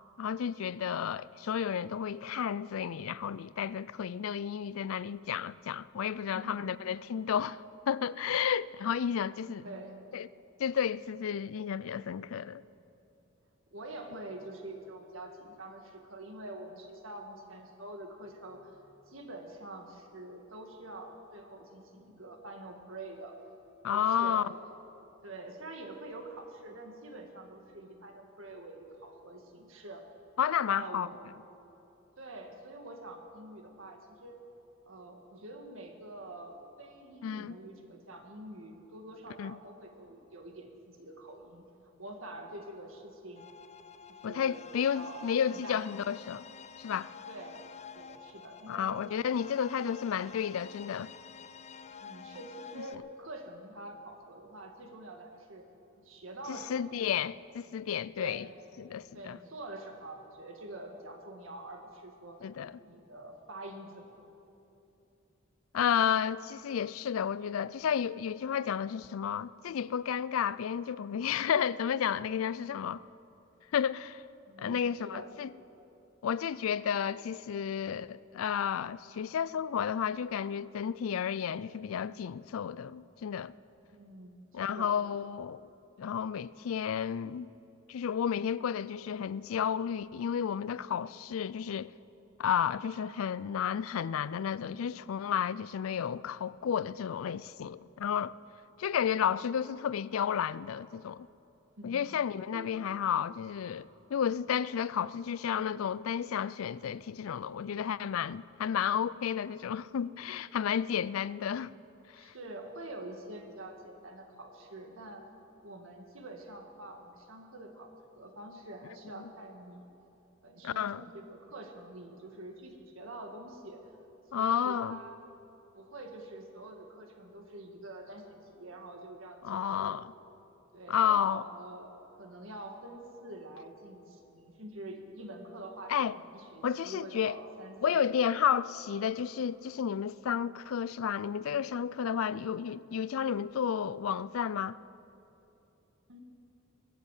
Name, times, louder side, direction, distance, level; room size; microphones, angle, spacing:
voice 1, 0.2-9.6 10.1-10.3 10.6-12.6 23.8-24.5 30.4-31.1 37.2-37.6 39.4-39.6 44.2-46.5 46.8-47.1 48.7-51.1 52.9-53.0 56.5-58.5 58.8-59.4 62.4-62.8 65.7-73.0 73.7-74.2 74.6-75.5 76.2-83.5 84.5-85.7 86.0-87.5 87.9-91.9 92.4-98.3 98.8-101.3 101.8-111.7 112.1-112.3 120.6-121.0 124.3-125.0 129.4-130.1 130.9-131.5 135.9-136.2 136.6-137.4 137.8-144.8, left 8 dB, 85° left, 0.4 m, -32 dB
voice 2, 9.6-10.0 13.7-18.8 19.1-23.3 23.8-24.9 25.2-30.0 30.7-31.2 32.2-34.3 34.9-41.7 42.0-43.4 44.1-44.6 44.9-45.8 47.3-47.6 47.9-49.0 49.4-49.5 52.0-55.7 56.0-56.8 58.2-58.5 59.1-62.4 62.8-64.2 74.5-75.3 83.9-85.0 101.8-102.0 102.5-102.7 112.1-115.2 115.6-117.9 118.2-119.9 120.4-123.8 124.3-125.2 125.7-130.0 130.7-138.1 138.4-138.5 146.1-146.2, right 1 dB, 70° right, 1.9 m, -46 dB
sound 1, 43.4-53.0, left 6 dB, 35° left, 0.5 m, -49 dB
21.5 x 8.2 x 8.1 m
head